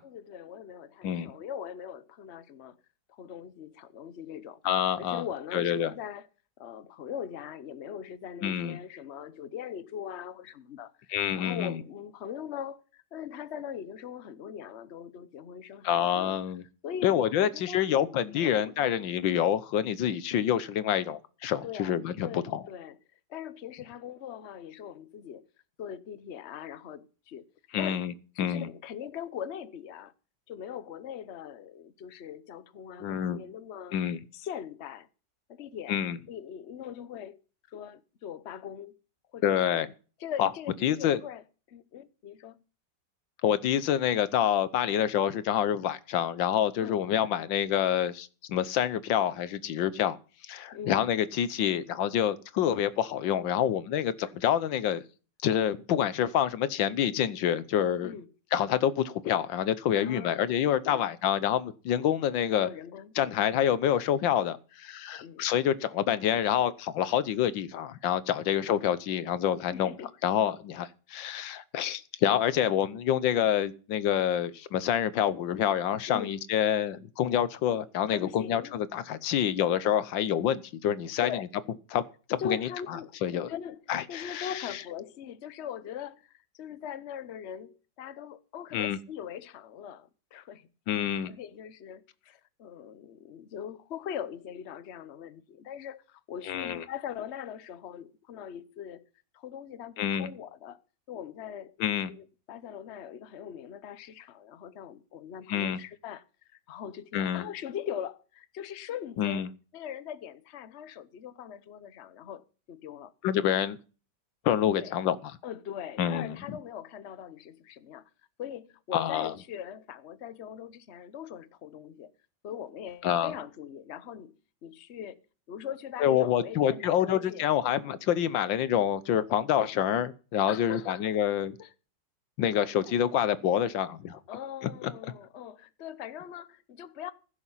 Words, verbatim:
对对对，我也没有太嗯。收，因为我也没有碰到什么偷东西、抢东西这种。啊啊，而且我呢，是对对对。在，呃，朋友家，也没有是在那嗯。些什么酒店里住啊或什么的。嗯然后我嗯嗯。我朋友呢，嗯，他在那儿已经生活很多年了，都都结婚生孩子了。啊，所以我觉得我我觉其实有得本地对，我觉得人带着你旅游和你自己去又是另外一种感受，就是对，完全不同。对对。但是平时他工作的话，也是我们自己坐地铁啊，然后去。但嗯，就是嗯。肯定跟国内比啊，就没有国内的就是交通啊，各方嗯，面那么嗯。现代。那地铁嗯。一一一弄就会说就罢工，或者对，是这个啊，这个我第一次地铁突然嗯嗯，您说。我第一次那个到巴黎的时候是正好是晚上，然后就是我们要嗯。买那个什么三日票还是几日票，然后那嗯。个机器，然后就特别不好用。然后我们那个怎么着的那个就是不管是放什么钱币进去，就是嗯。然后它都不吐票，然后就特别郁闷。而且又是大啊。晚上，然后人工的那个哦，人工，站台，嗯。它又没有售票的，嗯。所以就整了半天，然后跑了好几个地方，然后找这个售票机，然后最后才弄上。然后你还然后而且我们用这个那个什么三日票、五日票，然后上一嗯。些公交车，然后那个公交车通行。的打卡器有的时候还有问题，就是你塞进去，对。它不它它不就是给你打，他们所以就，我觉得唉。那些都很佛系，就是我觉得就是在那儿的人，大家都哦，可能嗯。习以为常了，对。所嗯。以就是，嗯，就会会有一些遇到这样的问题。但是我去嗯。巴塞罗那的时候碰到一次偷东西，但不是偷嗯。我的。就我们在就嗯。是巴塞罗那有一个很有名的大市场，然后在我们我们在旁边嗯。吃饭，然后我就听到，啊，嗯。手机丢了。就是瞬间，嗯。那个人在点菜，他的手机就放在桌子上，然后就丢了。那就被人顺路给对，抢走了。呃，对，但是他嗯。都没有看到到底是什么样。所以我在啊。去法国，在去欧洲之前，人都说是偷东西，所以我们也非啊。常注意。然后你你去比如说去巴对，黎我我我找随便去欧洲之拿东西前，我还买特地买了那种就是防盗绳儿，然后就是把那个那个手机都挂在脖子上。哦，哦，对，反正呢，你就不要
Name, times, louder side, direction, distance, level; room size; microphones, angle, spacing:
voice 1, 0.0-2.8 3.1-4.6 5.0-6.3 6.6-16.4 16.8-19.1 21.6-23.0 23.3-25.5 25.8-27.4 27.7-28.0 28.4-30.1 30.5-34.0 34.3-35.1 35.5-36.0 36.3-37.4 37.7-39.0 39.3-39.9 40.2-41.4 41.7-42.6 46.8-47.0 50.7-51.0 58.0-58.3 60.0-60.4 60.8-61.1 62.5-63.4 65.2-65.4 69.7-70.1 76.1-76.4 78.1-78.7 81.2-81.4 82.4-90.7 91.3-99.0 99.3-100.8 101.1-101.7 102.1-106.2 106.7-109.5 109.7-113.1 114.8-115.0 115.4-118.0 118.4-122.1 122.4-125.2 125.5-127.4 130.5-131.0 131.6-131.7 132.8-133.2 134.3-137.1, left 9 dB, 45° left, 1.0 m, -41 dB
voice 2, 4.6-5.3 5.5-5.9 8.4-8.8 11.1-11.8 15.8-16.6 17.0-22.6 27.7-28.1 28.4-28.7 33.0-33.4 33.9-34.2 35.9-36.2 39.4-39.9 40.4-40.5 40.8-41.2 43.4-50.2 50.4-55.0 55.4-58.1 58.5-62.7 63.1-69.9 70.2-81.3 81.9-82.0 82.3-82.7 83.2-83.5 83.9-84.6 88.7-89.0 90.9-91.3 96.5-96.8 100.0-100.3 101.8-102.1 105.5-105.8 107.1-107.4 109.2-109.5 113.2-113.8 114.4-115.3 116.0-116.6 118.9-119.3 123.0-123.3 126.0-131.6 132.4-134.2 134.6-134.9, left 10 dB, 90° left, 1.6 m, -27 dB
15.5 x 7.0 x 5.6 m
omnidirectional pair, 2.0 m